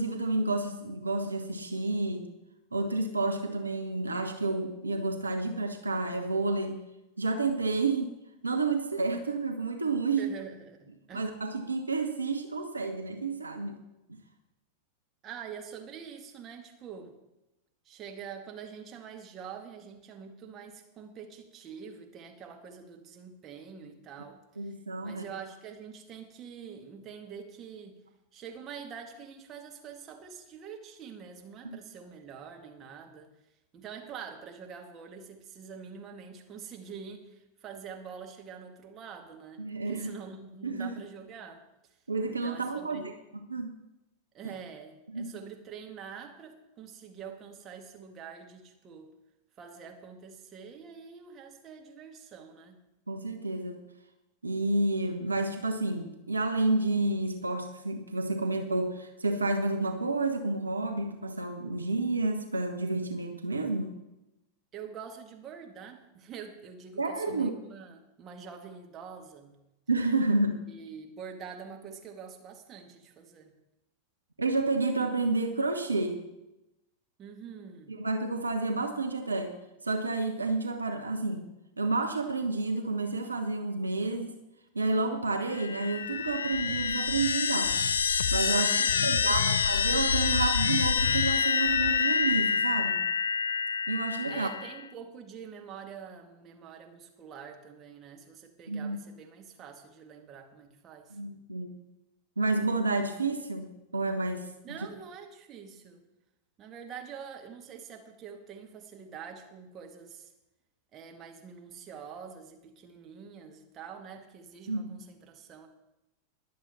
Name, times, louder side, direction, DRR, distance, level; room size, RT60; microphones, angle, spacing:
voice 1, 0.0-2.3 2.7-6.8 7.2-8.1 8.4-10.3 11.1-13.8 14.1-14.2 24.6-25.2 31.6-31.8 39.6-40.1 40.6-40.9 42.1-43.1 43.5-43.8 45.1-45.3 53.1-53.8 54.4-63.9 67.0-67.6 69.9-70.6 74.4-76.2 77.9-79.6 79.8-81.5 81.8-84.3 84.7-87.7 88.3-88.7 89.0-93.0 93.9-94.5 98.7-99.0 101.1-101.8 102.4-104.5 114.7-115.0, right 3 dB, 80° right, 5 dB, 1.1 m, -30 dB
voice 2, 10.2-11.3 15.2-17.2 17.8-24.7 25.0-28.0 28.3-33.3 33.7-42.0 42.3-43.1 44.3-49.1 49.6-52.8 64.7-69.6 70.7-73.5 77.2-78.0 88.4-89.6 94.3-101.2 104.6-106.0 106.6-110.3 110.9-115.7, right 7 dB, 30° right, 3 dB, 2.0 m, -46 dB
sound 1, 85.5-94.8, left 6 dB, 70° left, 0.4 m, -27 dB
21.5 x 7.5 x 4.3 m, 0.93 s
figure-of-eight pair, 90°, 0 cm